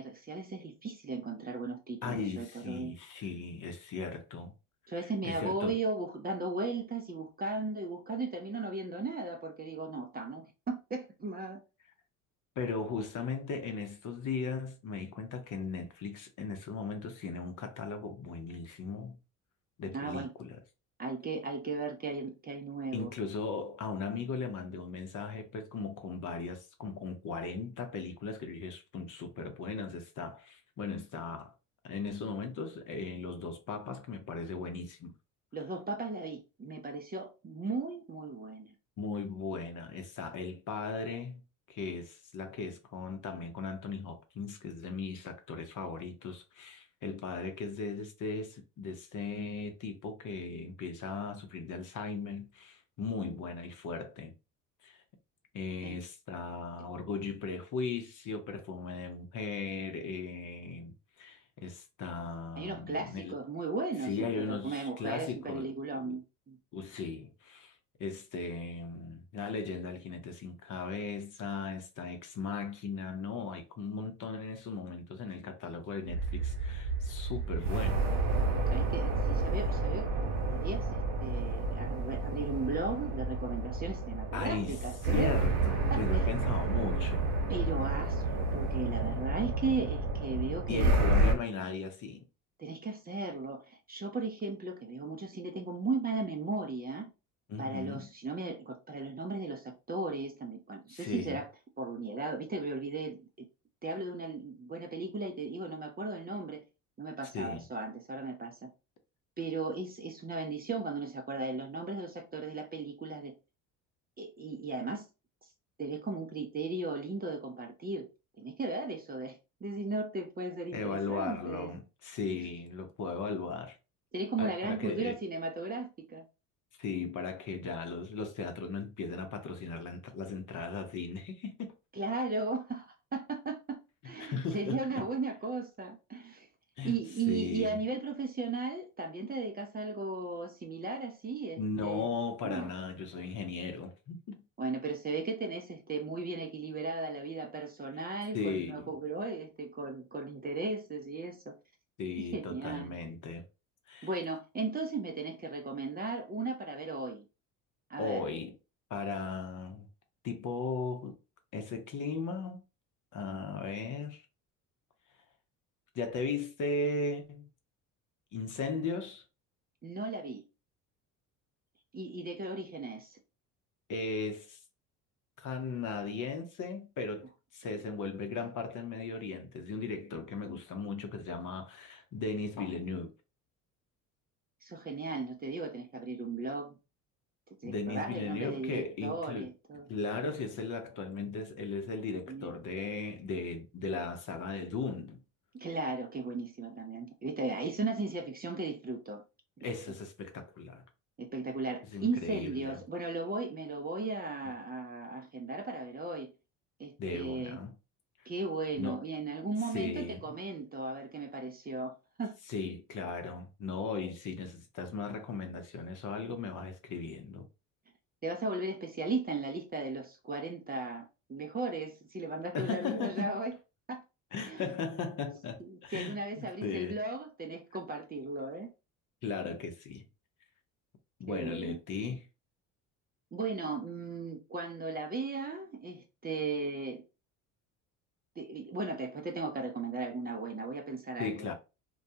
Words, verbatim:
Sociales es difícil encontrar buenos títulos Ay, hoy por sí, hoy. sí, es cierto, Yo a veces me es cierto. agobio bus- dando vueltas y buscando y buscando y termino no viendo nada porque digo, no, está, no quiero ver más. Pero justamente en estos días me di cuenta que Netflix en estos momentos tiene un catálogo buenísimo de Ah, bueno, películas. hay que, hay que ver qué hay, qué hay nuevo. Incluso a un amigo le mandé un mensaje pues como con varias, como con cuarenta películas que yo dije son súper buenas. Está, bueno, está en estos momentos eh, Los Dos Papas que me parece buenísimo. Los dos papas la vi, me pareció muy, muy buena. Muy buena. Está El Padre, que es la que es con también con Anthony Hopkins, que es de mis actores favoritos. El Padre, que es de este, de este tipo que empieza a sufrir de Alzheimer, muy buena y fuerte. Eh, Eh, Está Orgullo y Prejuicio, Perfume de Mujer, eh, hay está unos mm, clásicos el, muy buenos, sí, hay este Perfume de unos Mujer es un clásicos, peliculón. uh, sí. Este, La leyenda del jinete sin cabeza, está Ex Machina, no, hay un montón en esos momentos en el catálogo de Netflix súper bueno. ¿Sabés qué? Sí, ya veo, ya veo. Podrías este, a- abrir un blog de recomendaciones Ay, cinematográficas, ¿eh? cierto, pues lo he pensado mucho. Pero hazlo, porque la verdad es que, es que veo Y en que Colombia no hay nadie así. tenés que hacerlo. Yo, por ejemplo, que veo mucho cine, tengo muy mala memoria para los, Ujú. si no me- para los nombres de los actores también. Bueno, no sé si será Sí, por mi edad, viste que me olvidé, eh, te hablo de una buena película y te digo, no me acuerdo el nombre. No me pasaba sí, eso antes, ahora me pasa. Pero es, es una bendición cuando uno se acuerda de los nombres de los actores de las películas de, y, y además tenés como un criterio lindo de compartir. Tenés que ver eso de, de si no te puede ser interesante. evaluarlo, sí, lo puedo evaluar. Tenés como A una ver, para gran cultura que, cinematográfica. sí, para que ya los, los teatros no empiecen a patrocinar la entra- las entradas al cine. Claro, sería una buena cosa. Y, y, y a Sí, nivel profesional, ¿también te dedicas a algo similar así? Este, no, para no. nada, yo soy ingeniero. Bueno, pero se ve que tenés este, muy bien equilibrada la vida personal con, no, Sí, con, este, con, con intereses y eso. Qué sí, genial. totalmente. Bueno, entonces me tenés que recomendar una para ver hoy. A ver, Hoy, para tipo ese clima, a ver, ¿ya te viste Incendios? no la vi. ¿Y, y de qué origen es? Es canadiense, pero se desenvuelve gran parte en Medio Oriente. Es de un director que me gusta mucho que se llama Denis Villeneuve. Eso es genial, no te digo que tenés que abrir un blog, te tenés que Denis acordar de nombres de Villeneuve, que inclu- directores, todo. claro, si es el actualmente, es- él es el director de, de, de la saga de Dune. Claro, que es buenísima también. ¿Viste? Ahí es una ciencia ficción que disfruto. Eso es espectacular, Espectacular. es Incendios. increíble, Bueno, lo voy, me lo voy a, a agendar para ver hoy. de Este, una. qué bueno. Y No, en algún momento te sí, comento a ver qué me pareció. sí, claro. No, y si necesitas más recomendaciones o algo, me vas escribiendo. Te vas a volver especialista en la lista de los cuarenta mejores si le mandaste una lista ya hoy. Si alguna vez abrís el Sí, blog, tenés que compartirlo, ¿eh? claro que sí. Qué Bueno, bueno. Leti, Bueno, mm, cuando la vea, este, te- bueno, te- después te tengo que recomendar alguna buena. Voy a pensar sí, algo. claro.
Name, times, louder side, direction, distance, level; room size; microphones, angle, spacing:
voice 1, 0.0-2.9 4.9-11.6 19.9-20.3 21.0-23.1 35.5-38.7 55.8-56.0 62.6-66.6 78.7-80.1 80.4-85.3 85.9-86.2 87.5-90.9 92.6-97.1 97.6-101.5 101.8-103.5 103.8-106.6 107.0-108.7 109.4-113.3 114.2-115.1 115.8-118.1 118.4-121.8 124.1-126.2 131.9-133.8 134.0-136.5 136.8-142.1 142.4-142.7 144.6-151.6 152.2-153.0 154.0-157.3 157.9-158.2 169.8-170.4 171.9-173.2 184.6-186.7 187.6-189.9 192.3-192.6 195.5-199.2 201.2-206.3 206.8-207.6 208.3-212.4 218.2-223.5 223.9-224.0 224.4-224.7 225.6-228.7 231.3-231.8 233.3-237.0 238.4-241.5, right 3 dB, 25° right, 0.5 m, -36 dB
voice 2, 2.0-4.5 4.9-5.8 12.6-19.2 19.8-20.6 22.9-31.5 31.8-35.1 39.0-41.4 41.7-54.3 54.8-55.0 55.5-63.3 64.0-65.7 66.1-66.2 66.7-67.7 68.0-78.1 84.3-84.8 85.0-87.3 90.7-92.2 97.5-98.1 100.9-101.4 107.3-107.6 120.7-123.8 124.4-125.1 126.8-131.7 134.2-134.8 136.8-136.9 137.3-137.8 141.6-144.4 148.3-148.9 152.0-153.4 153.9-154.1 158.0-158.5 158.9-159.9 160.2-161.2 161.5-162.6 163.1-164.2 165.9-167.5 168.3-169.2 173.9-174.6 175.4-183.1 187.6-189.5 189.9-195.2 199.6-200.8 201.9-202.8 207.0-207.8 208.8-209.0 209.7-210.2 212.5-217.5 222.5-223.4 224.3-225.6 225.8-227.0 229.2-230.1 231.2-232.3 241.2-241.5, left 4 dB, 50° left, 0.8 m, -37 dB
sound 1, 76.1-91.3, right 2 dB, 55° right, 0.8 m, -30 dB
2.2 x 2.2 x 2.7 m
hypercardioid pair, 65°, 41 cm